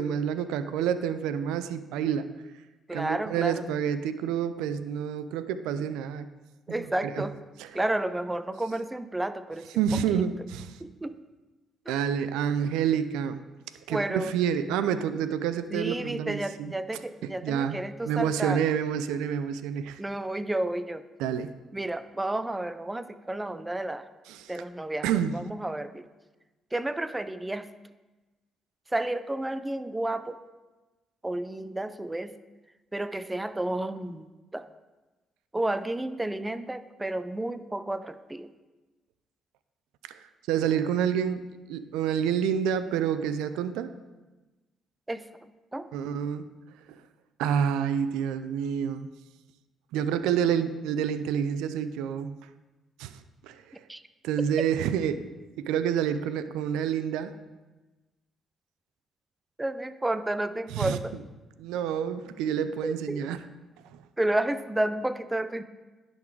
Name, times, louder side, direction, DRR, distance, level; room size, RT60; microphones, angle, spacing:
voice 1, 0.0-2.3 2.9-6.3 6.7-7.2 7.6-7.7 9.8-10.8 11.9-13.4 13.9-16.8 17.2-17.8 18.0-20.0 21.2-21.5 24.3-24.5 25.0-25.4 40.1-40.2 40.5-41.4 41.7-43.9 45.9-46.5 46.9-47.0 47.4-49.1 49.9-52.3 53.0-53.6 54.2-57.3 60.7-61.0 61.6-63.4 63.9-64.0, right 8 dB, 85° right, 12 dB, 0.4 m, -28 dB
voice 2, 2.9-3.7 6.7-7.3 7.7-9.7 10.8-11.1 11.9-12.0 13.9-14.3 15.7-18.6 20.0-21.0 21.7-24.1 24.5-25.1 25.3-26.1 26.7-27.7 28.9-30.4 31.2-32.3 32.9-34.6 35.5-38.5 45.1-45.2 45.7-45.9 53.9-54.0 59.6-61.1 62.8-63.3 64.2-65.6, right 1 dB, 15° right, 13 dB, 0.5 m, -31 dB
10.5 x 3.9 x 4.7 m, 1.2 s
supercardioid pair, 60°, 0 cm